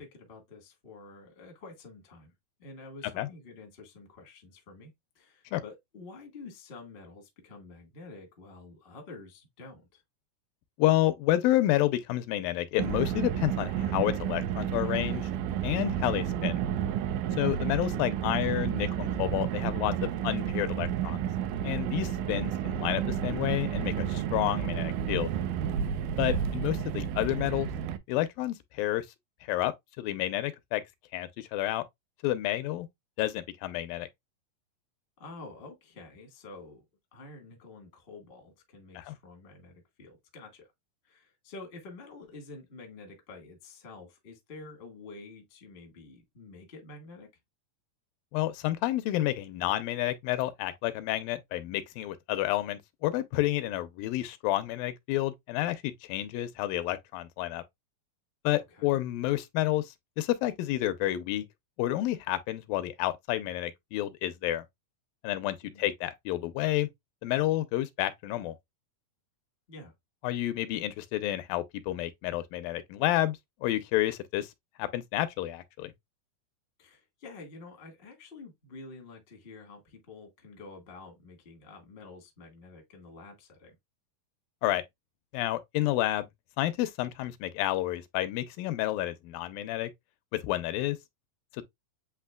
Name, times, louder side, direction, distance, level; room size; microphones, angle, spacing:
voice 1, 0.0-2.3 2.6-10.0 17.5-17.7 26.2-26.5 35.2-36.8 37.1-40.7 41.0-47.3 58.7-59.0 65.6-65.8 69.7-69.9 76.8-83.8, left 3 dB, 55° left, 0.6 m, -48 dB
voice 2, 10.8-15.3 15.6-16.6 17.4-21.3 21.6-25.3 26.2-27.7 28.1-29.1 29.5-30.8 31.1-31.8 32.2-32.9 33.2-34.1 39.0-39.2 48.3-57.6 58.4-61.5 61.8-64.6 65.2-66.9 67.2-68.6 70.2-74.5 74.8-75.9 84.6-84.8 85.3-86.3 86.6-89.9 90.3-91.0 91.6-91.7, left 15 dB, 85° left, 2.3 m, -30 dB
Car, 12.8-28.0, right 9 dB, 85° right, 1.8 m, -31 dB
8.3 x 2.8 x 2.3 m
omnidirectional pair, 4.0 m